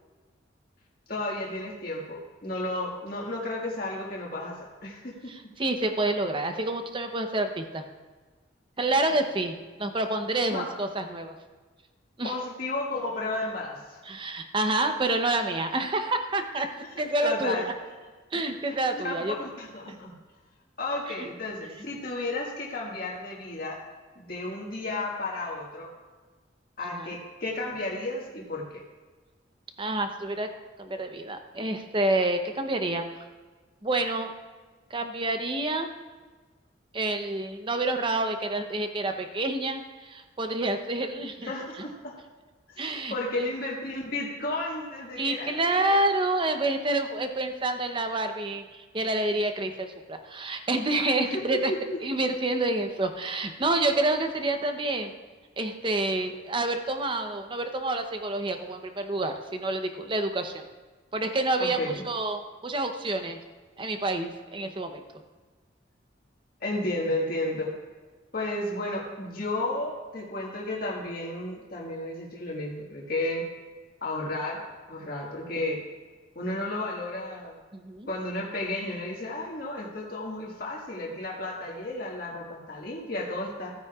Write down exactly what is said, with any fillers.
Todavía tienes tiempo. No, lo, no, no creo que sea algo que no vas a hacer. Sí, se puede lograr, así como tú también puedes ser artista. Claro que sí, nos propondremos No, cosas nuevas. positivo como prueba de embarazo. Ajá, pero no la mía. Que sea la Total. tuya. Que sea la tuya. Yo- Ok, entonces, si tuvieras que cambiar de vida de un día para otro, ¿a Ajá. qué, qué cambiarías y por qué? Ajá, si tuviera que cambiar de vida. Este, ¿qué cambiaría? Bueno, cambiaría el no haber ahorrado de que era, de que era pequeña. Podría ser. Porque le invertí en Bitcoin desde que Y era niña. claro, en vez de estar eh, pensando en la Barbie y en la alegría que le hice Supra, este, invirtiendo en eso. No, yo creo que sería también este, haber tomado, no haber tomado la psicología como en primer lugar, sino la, edu- la educación. Pero es que no había Ok, mucho, muchas opciones en mi país en ese momento. entiendo, entiendo. Pues bueno, yo te cuento que también, también hubiese hecho lo mismo. Creo que ahorrar, ahorrar, porque uno no lo valora Ujú. cuando uno es pequeño. Uno dice, ay, no, esto es todo muy fácil. Aquí la plata llega, la ropa está limpia, todo está.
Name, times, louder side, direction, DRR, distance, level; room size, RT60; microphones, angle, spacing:
voice 1, 1.1-5.3 10.5-10.7 12.2-14.0 16.9-17.7 18.6-20.1 20.8-23.8 24.2-25.9 26.8-28.8 41.4-42.2 42.7-46.1 51.2-52.0 61.6-61.9 66.6-67.7 68.3-73.4 74.0-74.6 74.9-75.8 76.4-77.6 78.1-83.7, left 2 dB, 50° left, -4 dB, 1.7 m, -33 dB
voice 2, 5.3-7.8 8.8-11.4 12.2-12.3 14.1-16.7 17.0-17.6 18.3-19.3 21.2-21.3 26.8-27.1 29.8-30.5 30.8-33.1 33.8-34.3 34.9-35.9 36.9-41.5 41.8-41.9 42.8-43.5 45.1-51.7 52.0-55.1 55.6-60.6 61.1-63.4 63.8-65.0 77.7-78.1, right 2 dB, 25° right, 6 dB, 0.8 m, -28 dB
15.5 x 9.5 x 2.4 m, 1.3 s
head